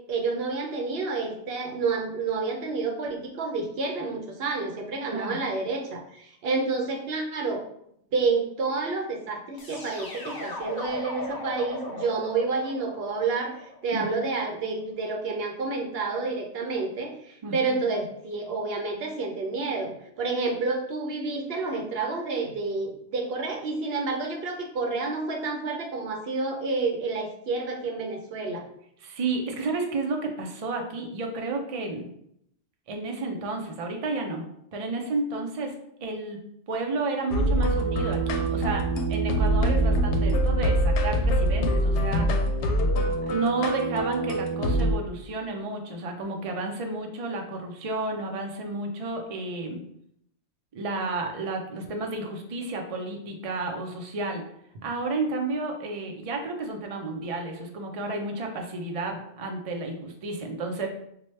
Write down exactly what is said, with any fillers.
ellos no habían tenido este, no, han- no habían tenido políticos de izquierda en muchos años, siempre ganaban Claro. la derecha. Entonces, claro, ven todos los desastres que parece que está haciendo él en ese país. Yo no vivo allí, no puedo hablar, te hablo de, a- de, de lo que me han comentado directamente, pero Ujú. entonces sí, obviamente sienten miedo. Por ejemplo, tú viviste los estragos de, de, de Correa y sin embargo yo creo que Correa no fue tan fuerte como ha sido eh, en la izquierda aquí en Venezuela. Sí, es que ¿sabes qué es lo que pasó aquí? Yo creo que en ese entonces, ahorita ya no, pero en ese entonces el pueblo era mucho más unido aquí. O sea, en Ecuador es bastante esto de sacar presidentes, o sea, no dejaban que la cosa evolucione mucho, o sea, como que avance mucho la corrupción, o avance mucho eh, la, la- los temas de injusticia política o social. Ahora, en cambio, eh, ya creo que es un tema mundial eso, es como que ahora hay mucha pasividad ante la injusticia. Entonces,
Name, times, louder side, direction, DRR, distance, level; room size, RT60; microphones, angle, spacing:
voice 1, 0.0-7.6 8.1-28.6, right 3 dB, 65° right, 2 dB, 0.8 m, -29 dB
sound 1, 9.6-14.5, left 1 dB, 25° left, 0.5 m, -38 dB
voice 2, 17.4-17.8 29.0-32.1 32.9-34.4 34.7-35.7 36.0-36.4 36.7-42.4 43.2-49.8 50.7-54.4 54.8-60.9, right 3 dB, 50° right, 3 dB, 0.4 m, -31 dB
sound 2, 37.3-44.9, right 1 dB, 85° left, 0.9 m, -24 dB
4.3 x 2.2 x 3.1 m, 0.74 s
omnidirectional pair, 1.2 m